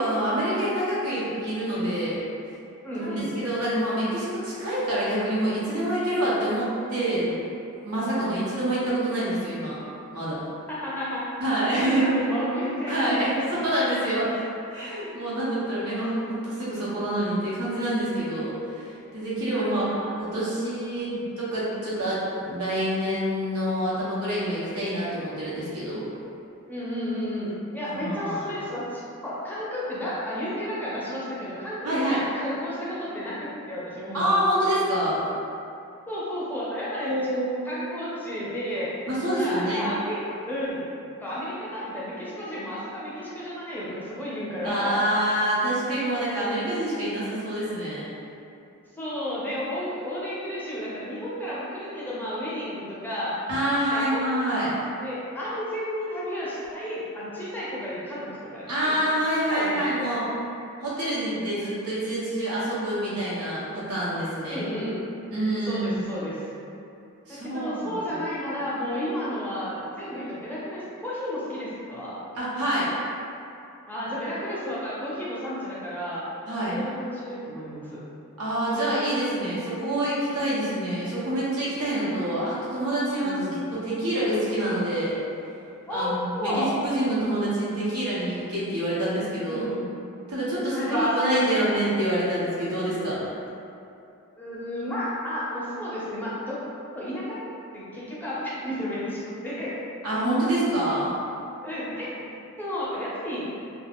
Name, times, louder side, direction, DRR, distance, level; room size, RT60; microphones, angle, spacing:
voice 1, 0.0-2.2 2.9-3.1 3.4-7.5 7.8-9.8 10.1-10.4 11.4-12.2 12.9-19.9 20.2-26.1 27.9-28.6 31.8-32.2 34.1-35.2 37.0-37.6 39.1-39.8 44.6-48.1 53.5-54.7 58.7-60.2 60.8-64.6 65.3-66.0 67.3-68.0 72.3-72.9 76.5-76.8 78.4-83.4 83.8-85.2 85.9-89.6 90.3-93.3 100.0-101.1, right 1 dB, 90° right, -8 dB, 0.9 m, -26 dB
voice 2, 2.8-3.3 8.1-8.3 10.7-11.2 11.8-13.4 19.5-20.1 21.0-21.2 26.7-34.3 36.1-37.1 37.6-39.0 39.3-40.8 41.2-45.0 49.0-53.3 53.7-54.7 55.0-58.9 59.5-60.1 64.5-65.0 65.7-66.4 67.3-72.2 73.9-76.3 76.6-78.0 83.2-83.7 85.9-86.8 89.5-89.8 90.6-91.7 94.4-96.6 96.9-97.4 97.7-99.7 101.6-102.1 102.6-103.5, equal, 10° left, -8 dB, 0.5 m, -32 dB
2.4 x 2.2 x 3.5 m, 2.6 s
head